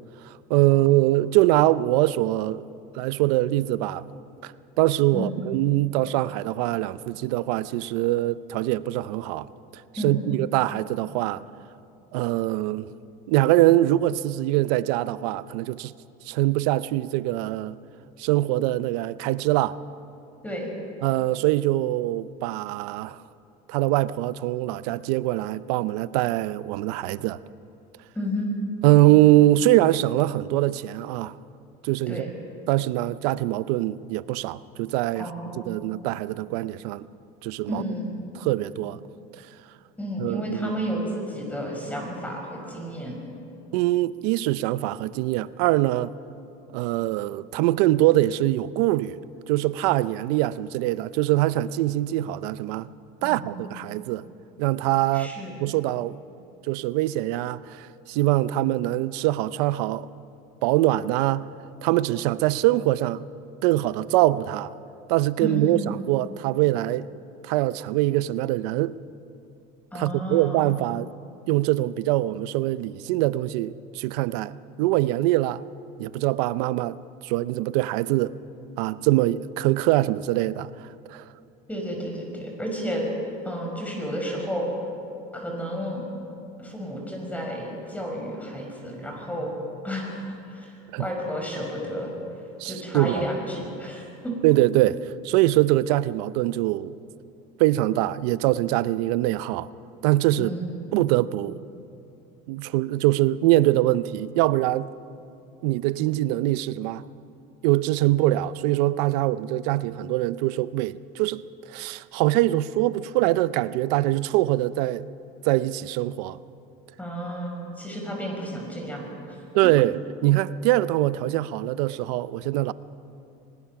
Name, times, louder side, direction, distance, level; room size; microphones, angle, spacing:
voice 1, 0.3-2.6 2.9-4.1 4.4-4.5 4.8-9.5 9.7-11.4 12.1-12.9 13.3-15.9 16.3-17.8 18.2-19.8 21.0-23.2 23.7-27.4 28.8-31.3 31.8-32.3 32.7-35.3 35.7-37.1 37.4-37.8 38.4-39.0 40.2-40.7 43.7-46.1 46.7-49.2 49.5-52.9 53.2-54.3 54.6-55.3 55.6-56.2 56.7-60.1 60.6-61.5 61.8-63.2 63.6-64.7 65.1-67.1 67.4-68.9 69.9-71.1 71.5-75.6 76.0-77.0 77.2-78.3 78.8-80.7 81.1-81.2 90.9-91.1 92.6-93.2 94.4-96.9 97.6-99.7 100.0-100.5 100.9-101.6 102.5-104.9 105.6-107.0 107.6-111.4 111.7-115.1 115.4-116.4 119.5-122.7, right 16 dB, 80° right, 0.6 m, -23 dB
voice 2, 28.1-28.5 32.1-32.3 35.2-35.8 37.7-38.1 40.0-43.2 53.2-53.8 55.1-55.5 65.4-65.8 69.9-70.7 81.7-83.0 83.4-84.7 85.3-86.1 86.6-89.5 89.8-92.1 92.6-94.3 100.4-100.7 117.0-119.4, equal, 5° left, 5.7 m, -32 dB
25.0 x 19.0 x 5.9 m
supercardioid pair, 125°, 20 cm